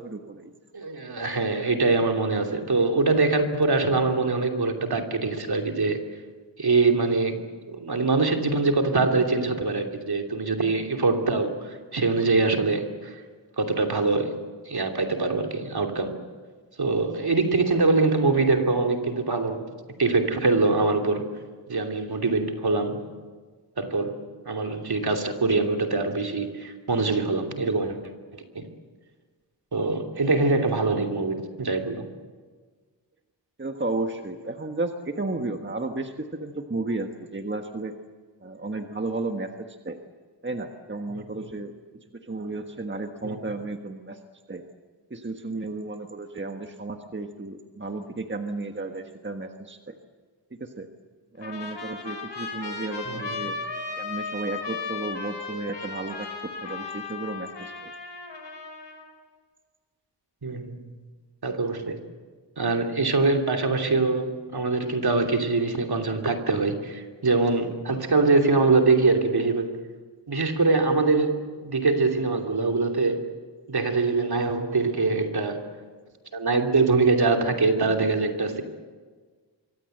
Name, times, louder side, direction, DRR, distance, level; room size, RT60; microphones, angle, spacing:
voice 1, 0.0-0.5 30.4-30.5 33.6-37.9 38.4-40.0 40.4-41.7 42.1-44.2 44.5-44.6 45.1-50.0 50.5-50.9 51.3-53.6 54.0-57.7, right 2 dB, 25° right, 5 dB, 1.4 m, -33 dB
voice 2, 0.7-6.0 6.6-13.2 13.6-14.4 14.6-16.1 16.8-19.6 20.0-21.2 21.7-23.0 23.8-24.2 24.4-28.0 28.5-28.6 29.7-32.1 43.2-43.4 53.1-53.4 60.4-60.8 61.4-62.0 62.6-69.8 70.3-73.3 73.7-75.7 76.3-78.6, right 3 dB, 60° right, 3 dB, 3.0 m, -23 dB
Trumpet, 51.4-59.1, left 4 dB, 80° left, 5.3 m, -36 dB
25.5 x 24.0 x 7.9 m, 1.5 s
wide cardioid pair, 105°, 44 cm